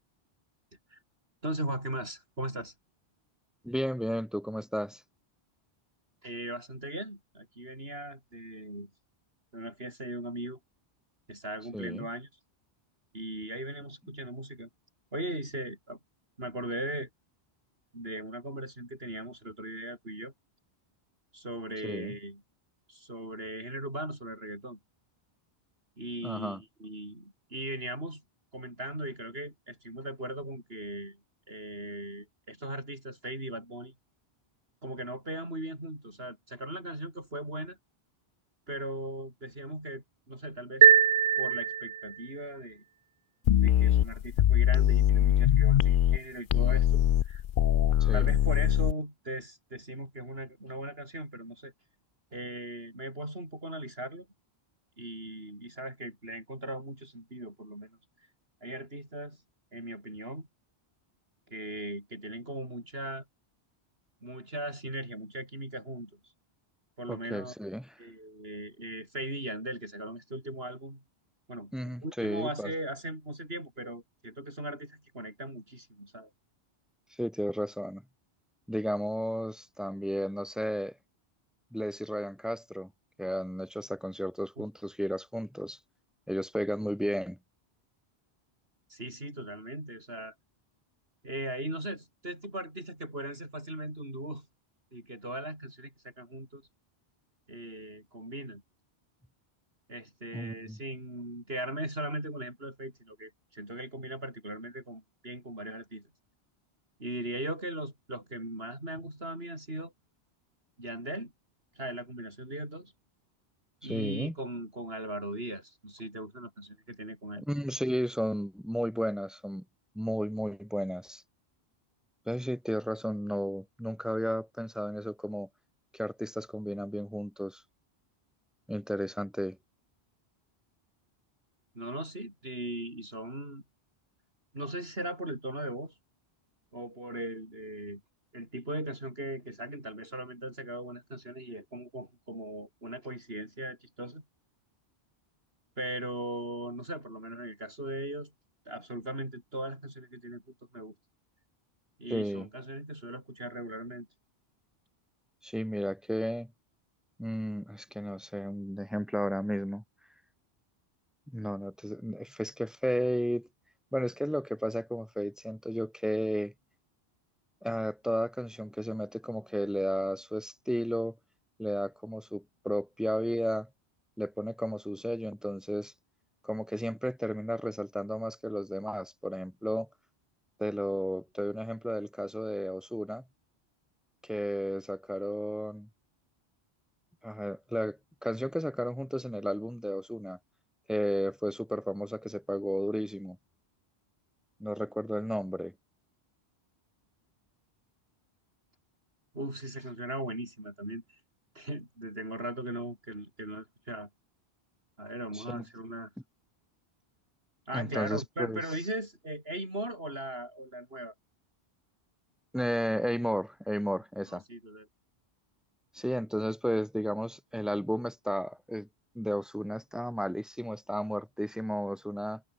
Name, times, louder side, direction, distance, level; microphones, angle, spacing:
voice 1, 1.4-2.7 6.2-8.9 9.5-10.6 11.3-12.3 13.1-14.7 15.1-16.0 16.4-17.1 17.9-20.3 21.3-22.4 22.9-24.8 26.0-28.2 28.5-31.2 31.5-33.9 34.8-37.8 38.7-40.9 41.4-42.8 43.6-47.4 48.1-51.7 52.3-54.3 55.0-58.0 58.6-59.4 59.7-60.5 61.5-63.2 64.2-66.2 67.0-67.5 68.0-71.0 71.5-76.3 84.6-84.7 88.9-90.3 91.2-94.5 94.9-96.6 97.5-98.6 99.9-106.1 107.0-109.9 110.8-111.3 111.7-112.9 113.8-117.4 131.7-133.6 134.5-135.9 136.7-138.0 138.3-144.2 145.8-148.3 148.7-150.4 150.7-150.9 152.0-154.1 199.3-201.0 201.5-204.1 205.0-206.1 207.7-211.1 214.3-214.9, right 1 dB, 70° right, 8.4 m, -38 dB
voice 2, 3.6-5.0 11.7-12.1 21.8-22.1 26.2-26.6 48.0-48.3 67.1-67.9 71.7-72.7 77.2-78.0 78.7-80.9 81.7-82.9 83.2-85.8 86.3-87.4 100.3-100.8 113.8-114.3 117.4-119.6 119.9-121.2 122.3-125.5 125.9-127.6 128.7-129.6 152.1-152.5 155.4-156.5 157.2-159.8 161.3-163.5 163.9-166.5 167.6-171.1 171.6-173.7 174.2-175.9 176.4-179.9 180.6-183.2 184.2-185.9 187.2-190.4 190.9-193.4 194.6-195.7 205.3-205.6 207.7-208.6 212.5-214.4 215.9-218.9 219.1-222.4, equal, ahead, 4.7 m, -33 dB
sound 1, 40.8-42.3, right 8 dB, 85° right, 1.2 m, -21 dB
sound 2, 43.5-46.2 46.5-48.9, left 11 dB, 60° left, 0.7 m, -23 dB
omnidirectional pair, 1.1 m